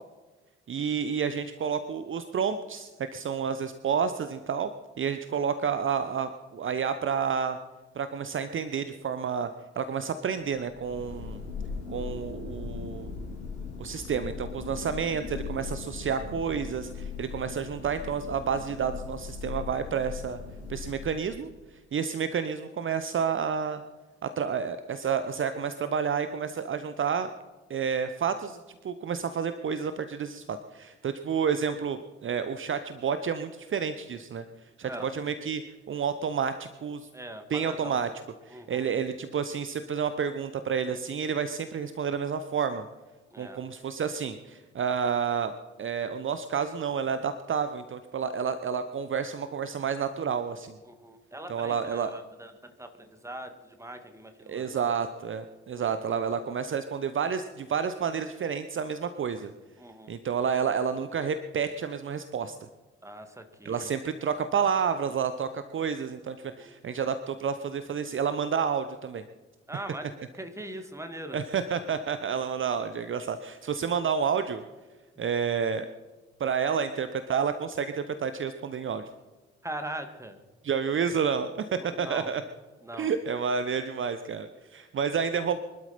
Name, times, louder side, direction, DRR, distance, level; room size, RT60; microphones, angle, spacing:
voice 1, 0.7-4.7 5.0-7.6 7.9-9.5 9.8-11.4 11.9-13.1 13.8-20.4 20.7-21.5 21.9-23.8 24.2-27.3 27.7-28.6 28.8-34.4 34.8-35.6 35.9-37.1 37.5-38.1 38.4-42.8 43.4-45.5 45.8-50.8 51.5-52.1 54.5-59.5 60.1-62.6 63.6-69.2 71.3-74.6 75.2-75.9 76.4-79.0 80.6-82.4 83.0-85.6, right 6 dB, 40° right, 10 dB, 1.0 m, -30 dB
Thunder, 10.7-21.6, left 5 dB, 80° left, 2.6 m, -39 dB
voice 2, 37.1-38.0 38.5-38.9 43.3-43.7 50.8-55.0 55.8-56.1 59.8-60.1 63.0-64.0 66.6-66.7 69.7-71.4 79.6-80.4 81.8-82.3 82.8-83.1, right 1 dB, 10° right, 7 dB, 2.2 m, -41 dB
24.0 x 12.5 x 4.4 m, 1.3 s
figure-of-eight pair, 40°, 33 cm